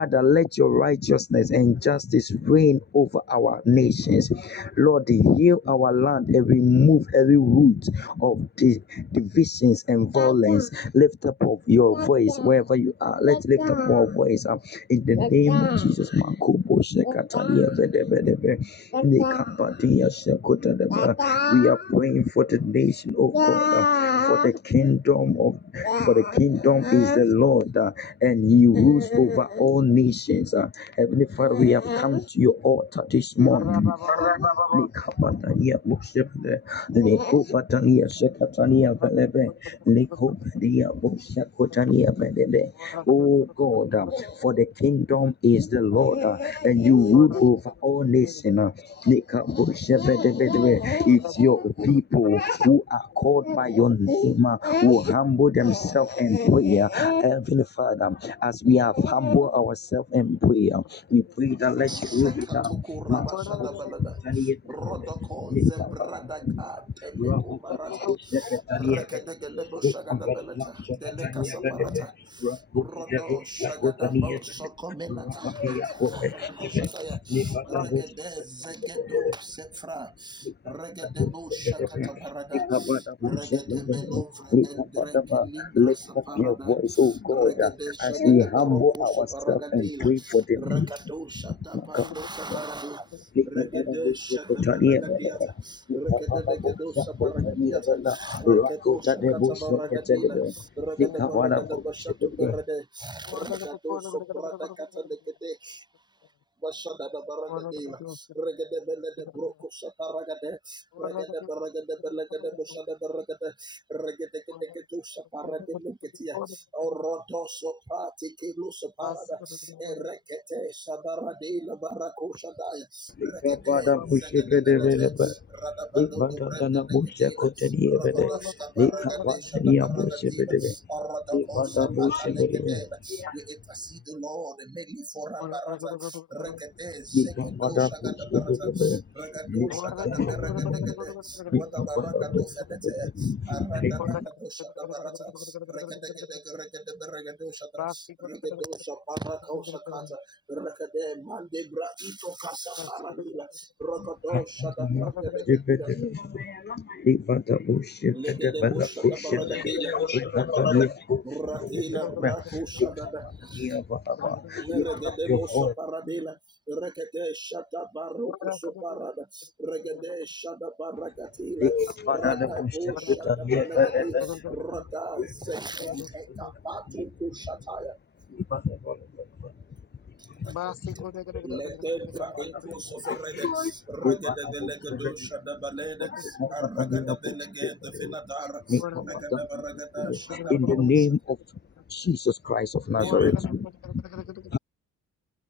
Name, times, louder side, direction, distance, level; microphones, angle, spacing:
voice 1, 0.0-62.8 63.1-63.3 64.2-64.6 64.8-64.9 65.5-66.1 66.5-66.6 67.2-67.6 67.9-68.1 68.3-69.2 69.8-72.0 72.4-74.4 75.1-78.0 78.9-79.3 80.7-80.8 81.2-82.1 82.5-84.2 84.5-87.7 88.0-90.9 91.7-92.0 92.5-92.6 93.4-94.1 94.6-95.5 95.9-99.8 100.1-100.5 101.0-101.8 102.4-102.5 123.2-125.3 126.0-128.3 128.8-130.7 131.3-132.8 133.2-133.3 137.1-139.0 139.5-139.7 140.0-140.9 141.5-142.5 142.8-142.9 143.2-144.2 154.3-154.4 154.8-155.1 155.5-161.2 162.2-162.3 163.6-164.8 165.3-165.7 171.6-172.7 173.1-174.3 175.2-175.3 178.5-179.0 179.4-179.5 180.4-180.5 183.0-183.7 184.0-185.1 186.4-186.5 186.8-187.2 187.6-187.7 188.0-188.1 188.7-188.8 189.3-189.4 190.1-191.4 191.9-193.5 194.5-194.6, left 6 dB, 35° left, 1.3 m, -22 dB
voice 2, 33.5-34.3 34.7-34.8 35.5-35.6 38.8-39.1 39.7-39.8 40.1-40.2 42.8-43.4 44.0-44.1 45.9-46.0 47.1-47.4 48.2-48.4 51.0-51.3 51.9-52.7 53.6-53.8 55.6-55.7 59.3-59.4 61.7-62.2 63.3-63.9 67.7-68.2 68.8-69.0 71.7-71.9 77.6-77.9 78.2-78.3 79.1-79.2 81.2-81.4 81.8-82.1 92.0-92.3 93.1-93.2 99.8-99.9 101.0-101.7 103.3-104.8 107.5-108.2 111.0-111.5 112.7-112.8 114.5-114.6 115.4-115.6 116.3-116.6 119.0-119.2 119.7-120.1 123.8-124.1 128.1-128.5 128.8-129.3 135.4-136.6 139.7-141.7 142.2-142.4 144.0-144.2 144.8-146.2 147.8-147.9 148.2-148.6 149.5-150.1 152.8-152.9 155.0-155.5 159.4-160.5 162.0-162.4 162.8-162.9 164.2-164.6 166.0-166.1 168.3-169.0 169.9-170.0 172.9-173.2 174.2-174.8 175.9-176.1 176.4-176.5 180.4-181.8 182.6-183.0 186.0-186.1 186.4-186.6 188.8-189.2 190.3-190.9 193.0-194.6, left 13 dB, 80° left, 5.1 m, -37 dB
voice 3, 61.9-105.9 106.6-156.0 158.1-160.0 161.2-163.8 164.6-174.1 174.5-178.0 180.2-180.6 181.4-191.1 193.0-193.3, right 2 dB, 15° right, 4.4 m, -37 dB
cardioid pair, 90°, 30 cm